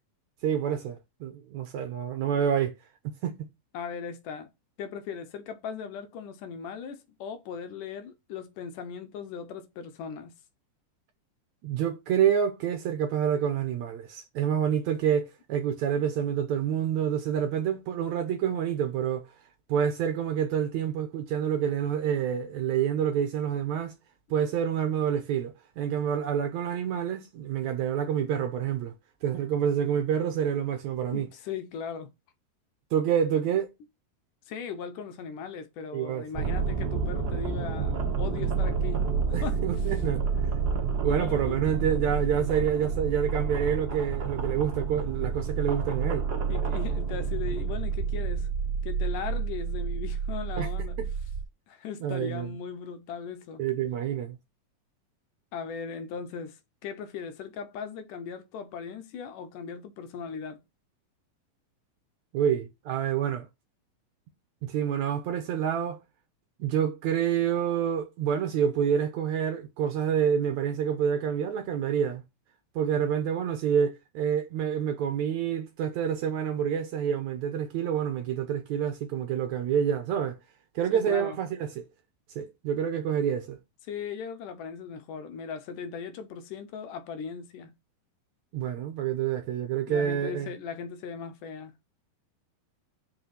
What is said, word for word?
Sí, puede ser. No sé, no, no me veo ahí. A ver, esta. ¿Qué prefieres? ¿Ser capaz de hablar con los animales o poder leer los pensamientos de otras personas? Yo creo que ser capaz de hablar con los animales. Es más bonito que escuchar el pensamiento de todo el mundo. Entonces, de repente, por un ratico es bonito, pero puede ser como que todo el tiempo escuchando lo que leen los- eh, leyendo lo que dicen los demás, puede ser un arma de doble filo. En cambio, hablar con los animales, me encantaría hablar con mi perro, por ejemplo. Tener conversación con mi perro sería lo máximo para mí. Sí, claro. ¿Tú qué? ¿Tú qué? Sí, igual con los animales, pero Igual, sí. imagínate que tu perro te diga, odio estar aquí. Bueno, bueno, por lo menos enti- ya, ya sería, ya, se- ya le cambiaré lo que, lo que le gusta, co- las cosas que le gustan a él. Y, y te así de, "Y bueno, ¿y qué quieres? Que te largues de mi vida, la onda. Ay, Estaría no. muy brutal eso. Sí, te imaginas. A ver, entonces, ¿qué prefieres? ¿Ser capaz de cambiar tu apariencia o cambiar tu personalidad? Uy, a ver, bueno, si bueno, vamos por ese lado, yo creo, bueno, si yo pudiera escoger cosas de mi apariencia que pudiera cambiar, las cambiaría. Porque de repente, bueno, si eh, me, me comí toda esta semana hamburguesas y aumenté tres kilos, bueno, me quito tres kilos así como que lo cambié ya, ¿sabes? Creo que Sí, sería más claro. fácil así. Sí, yo creo que escogería eso. Sí, yo creo que la apariencia es mejor. Mira, setenta y ocho por ciento apariencia. Bueno, para que tú veas que yo creo La gente dice, que la gente se ve más fea.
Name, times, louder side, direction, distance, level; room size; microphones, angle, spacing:
voice 1, 0.4-2.7 3.0-3.5 11.6-19.3 19.7-24.0 24.3-28.9 29.2-31.3 32.9-33.7 35.9-36.4 39.3-40.5 41.0-46.3 50.6-50.7 51.0-51.1 52.0-52.5 53.6-54.4 62.3-63.5 64.6-66.0 66.6-72.2 72.8-80.4 80.8-81.9 82.4-83.6 88.5-90.5, right 8 dB, 70° right, 1.9 m, -28 dB
voice 2, 3.7-4.5 4.8-10.3 31.1-32.1 34.5-39.1 39.4-39.6 41.1-41.8 46.5-48.5 48.8-51.0 51.7-53.6 55.5-60.6 80.9-81.4 83.9-87.7 89.9-91.7, left 6 dB, 75° left, 2.3 m, -38 dB
the apples are insane, 36.3-51.4, right 5 dB, 50° right, 1.2 m, -29 dB
5.4 x 5.4 x 5.8 m
omnidirectional pair, 4.0 m